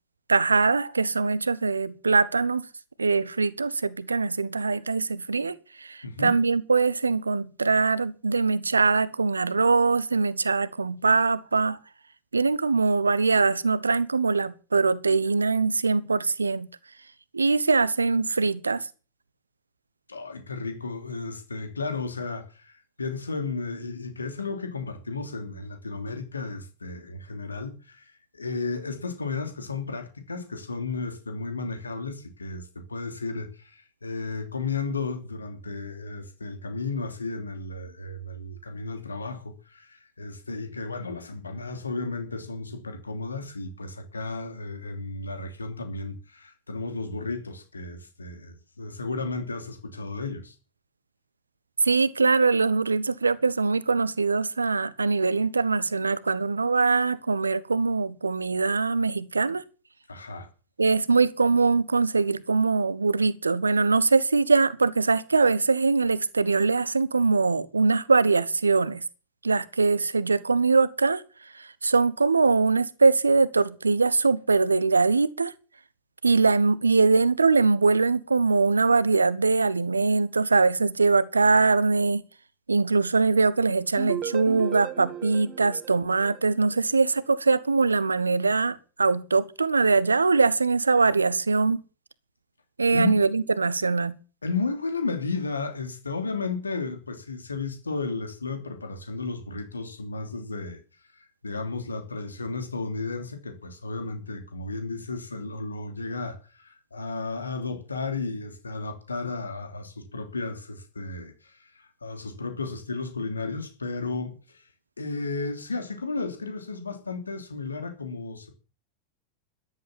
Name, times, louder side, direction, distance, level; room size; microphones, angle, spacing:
voice 1, 0.3-2.6 3.0-11.8 12.3-16.7 17.3-18.9 51.8-59.6 60.8-69.0 69.4-71.2 71.6-75.5 76.2-82.2 82.7-91.8 92.8-94.2, right 4 dB, 75° right, 1.2 m, -22 dB
voice 2, 6.0-6.3 20.1-50.5 60.1-60.5 92.9-93.2 94.4-100.8 101.1-114.6 115.0-118.5, left 3 dB, 75° left, 3.0 m, -33 dB
sound 1, 84.0-86.9, right 11 dB, 30° right, 1.7 m, -36 dB
14.0 x 12.0 x 7.3 m
figure-of-eight pair, 90°, 0 cm